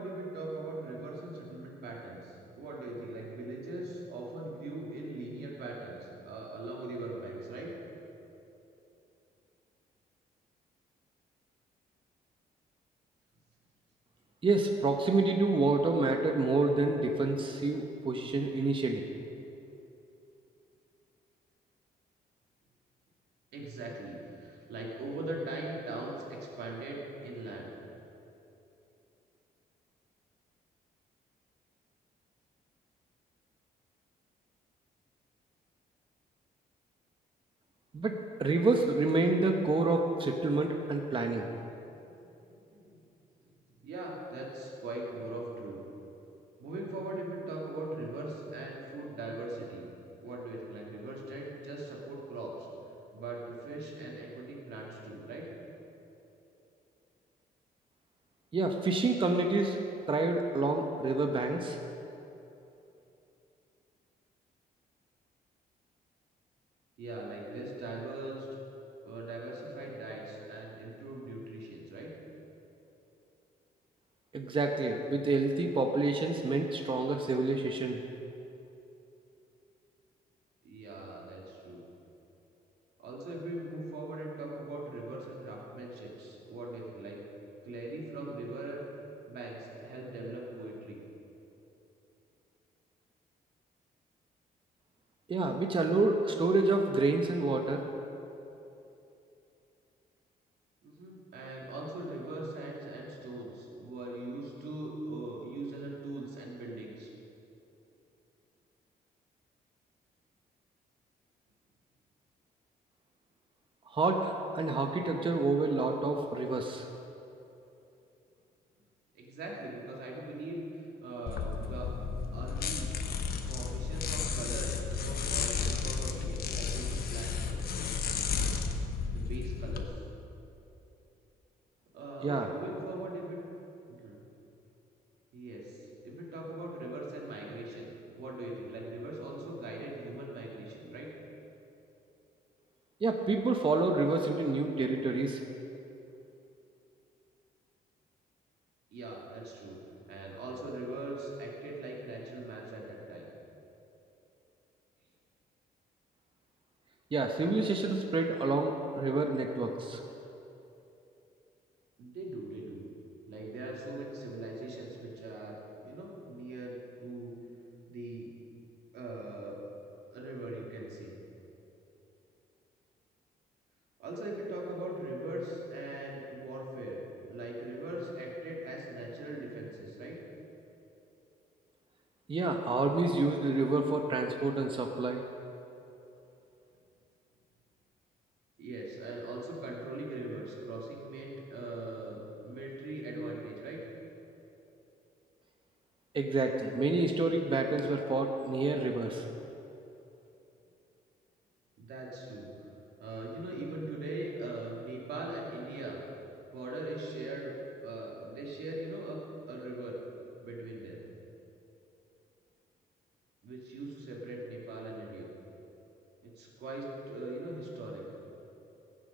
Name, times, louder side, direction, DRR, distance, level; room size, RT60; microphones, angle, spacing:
voice 1, 0.0-7.7 23.5-27.8 42.0-42.1 42.5-43.0 43.8-45.9 46.6-49.9 50.2-52.7 53.1-55.5 67.0-68.5 69.1-72.1 80.6-81.8 83.0-87.2 87.6-88.8 89.3-91.0 100.8-107.1 119.1-121.9 122.3-122.9 123.4-127.8 129.1-130.0 131.9-133.4 133.9-134.2 135.3-141.1 148.9-149.8 150.1-153.3 162.0-162.8 163.2-167.4 167.9-168.3 168.9-169.6 170.1-171.1 174.0-177.0 177.3-180.2 188.6-193.9 201.8-202.7 203.0-206.0 206.5-207.5 207.8-209.2 209.5-210.0 210.4-211.0 213.4-215.3 216.2-218.2, right 2 dB, 85° right, -2 dB, 2.7 m, -41 dB
voice 2, 14.4-19.0 37.9-41.5 58.5-59.8 60.1-61.8 74.3-78.0 95.3-97.8 113.9-116.9 132.2-132.5 143.0-145.4 157.1-160.0 182.3-185.2 196.1-199.3, right 3 dB, 30° right, 4 dB, 0.9 m, -29 dB
sound 1, 121.3-129.8, left 5 dB, 65° left, 1.1 m, -33 dB
20.5 x 7.5 x 5.3 m, 2.9 s
cardioid pair, 100°, 17 cm